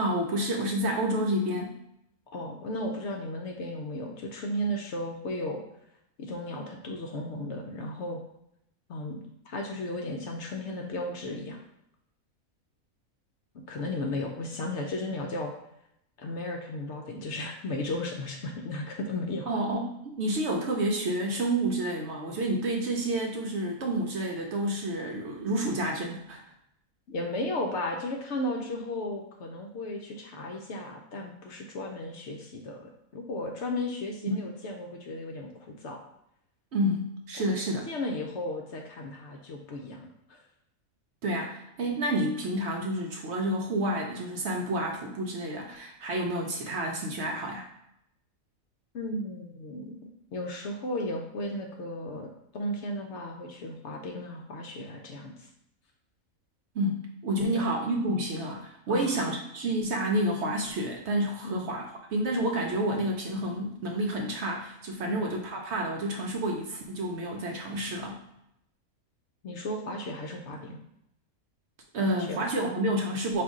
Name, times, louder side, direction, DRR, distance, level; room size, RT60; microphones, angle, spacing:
voice 1, 0.0-1.8 19.5-26.4 34.2-34.4 36.7-37.8 41.2-47.7 56.7-68.2 71.9-73.4, right 1 dB, 65° right, 1 dB, 0.8 m, -29 dB
voice 2, 2.3-5.6 6.2-8.2 8.9-11.6 13.5-15.5 16.2-19.5 27.1-36.0 37.4-37.6 37.9-40.4 48.9-50.0 50.3-55.5 57.4-57.7 58.9-59.2 61.4-61.7 65.1-65.3 69.4-70.8 72.3-72.4, left 1 dB, 65° left, 2 dB, 0.8 m, -35 dB
5.1 x 2.5 x 3.6 m, 0.78 s
omnidirectional pair, 1.5 m